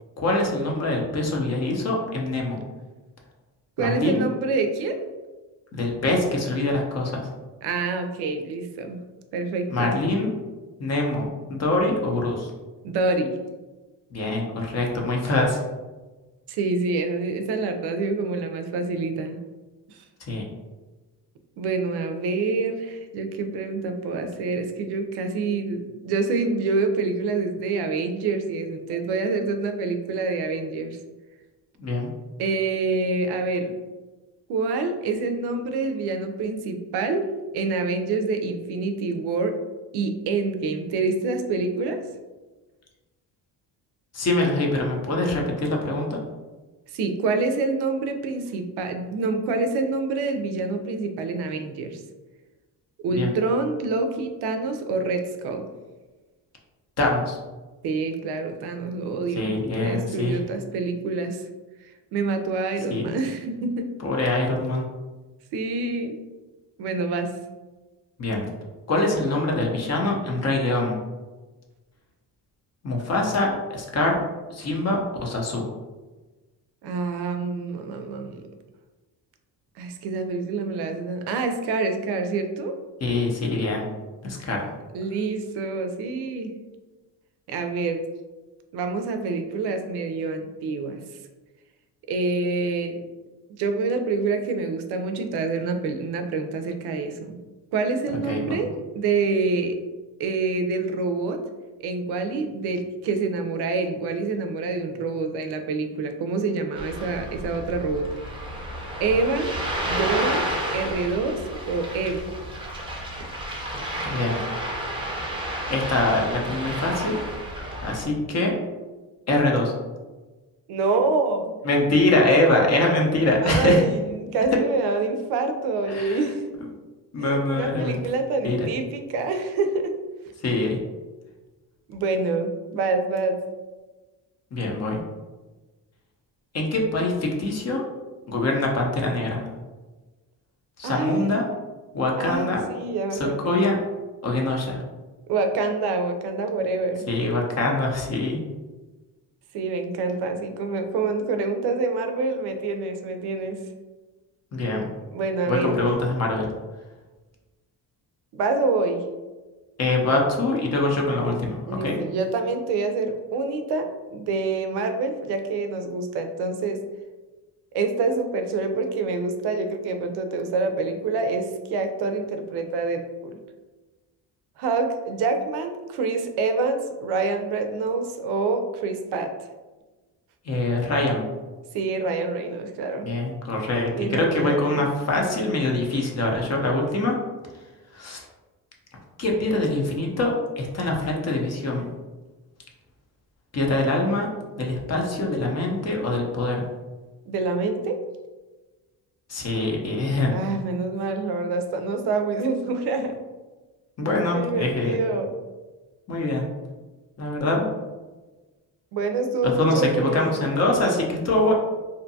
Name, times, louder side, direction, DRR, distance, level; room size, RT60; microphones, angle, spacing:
voice 1, 0.2-2.6 3.8-4.2 5.7-7.2 9.7-10.3 10.8-12.5 14.1-15.6 20.3-20.4 31.8-32.1 44.1-46.2 53.1-53.3 57.0-57.4 59.4-60.4 62.9-63.2 64.0-64.8 68.2-68.4 68.9-71.0 72.8-74.2 74.5-75.7 83.0-83.9 84.2-84.7 98.3-98.6 114.0-114.4 115.7-117.2 117.8-118.6 119.3-119.7 121.6-123.8 125.9-126.2 127.1-128.0 128.4-128.7 130.4-130.8 134.5-135.0 136.5-137.8 138.3-139.4 140.8-141.4 141.9-142.6 143.1-143.8 144.2-144.8 147.1-148.4 154.5-154.9 155.5-156.5 159.8-162.0 180.5-181.3 183.0-187.2 187.9-188.2 189.2-191.9 193.5-194.3 194.6-196.6 199.3-200.4 204.0-204.9 206.1-206.5 207.2-207.6 209.4-211.5, left 2 dB, 35° left, 0 dB, 0.6 m, -24 dB
voice 2, 3.8-5.1 7.6-9.0 9.3-10.0 12.8-13.4 16.5-19.4 21.6-31.0 32.4-33.8 34.5-37.2 37.5-39.6 39.9-42.0 46.9-52.0 53.0-55.7 57.8-61.4 62.1-63.9 65.5-66.2 66.8-67.3 76.8-78.5 79.8-82.7 84.9-86.6 87.5-88.0 88.7-91.0 92.1-93.0 93.5-97.4 97.7-99.8 100.2-101.4 101.8-108.1 109.0-109.5 109.8-110.5 110.7-112.2 120.7-121.6 123.4-126.4 127.2-129.9 131.9-133.4 140.8-141.5 142.2-143.5 145.3-147.1 149.5-153.6 155.1-155.8 158.3-159.1 161.7-166.8 167.7-173.4 174.6-179.3 181.7-183.1 183.9-184.8 197.3-198.0 200.3-203.2 204.3-205.4 208.9-210.4, right 3 dB, 60° right, 7 dB, 0.5 m, -26 dB
Ocean, 106.8-118.1, right 1 dB, 10° right, 0.5 m, -31 dB
2.7 x 2.2 x 2.6 m, 1.2 s
cardioid pair, 95°, 44 cm